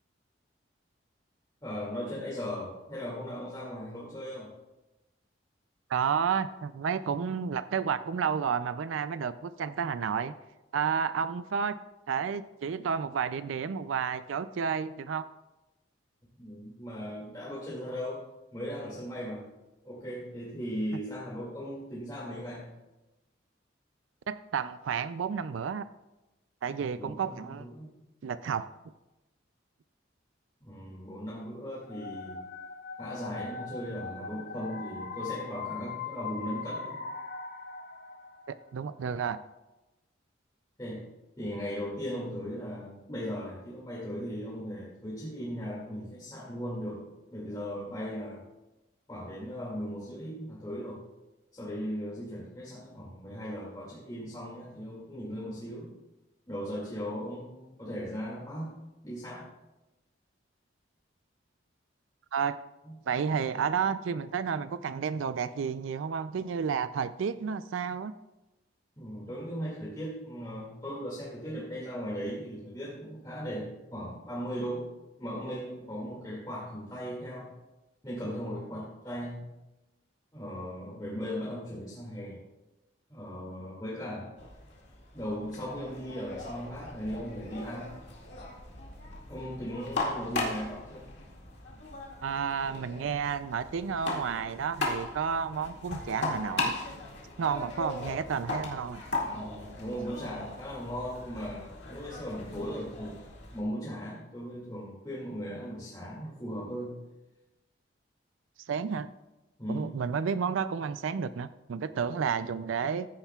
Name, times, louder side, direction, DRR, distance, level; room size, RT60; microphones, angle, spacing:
voice 1, 1.6-4.5 16.4-18.2 18.5-19.5 19.8-22.7 27.0-27.9 30.6-32.5 33.0-37.0 40.8-41.0 41.4-47.0 47.3-48.4 49.1-51.0 51.5-55.9 56.5-58.8 59.0-59.5 62.8-62.9 69.0-74.9 75.2-77.5 78.0-79.5 80.3-82.4 83.1-84.3 85.1-87.9 89.3-91.1 99.3-103.2 103.5-107.0 109.6-109.9, equal, 20° left, -7 dB, 2.2 m, -38 dB
voice 2, 5.9-10.3 10.7-11.8 12.1-15.3 24.3-25.9 26.6-27.7 28.2-28.7 38.5-39.4 62.3-62.6 63.1-68.1 92.2-96.7 97.4-99.0 108.7-109.1 109.7-113.1, right 6 dB, 85° right, 14 dB, 0.4 m, -31 dB
sound 1, 31.9-38.7, left 4 dB, 45° left, 0.5 m, -40 dB
sound 2, 84.4-103.6, left 2 dB, 60° left, 2.1 m, -38 dB
14.5 x 9.9 x 2.3 m, 1.0 s
head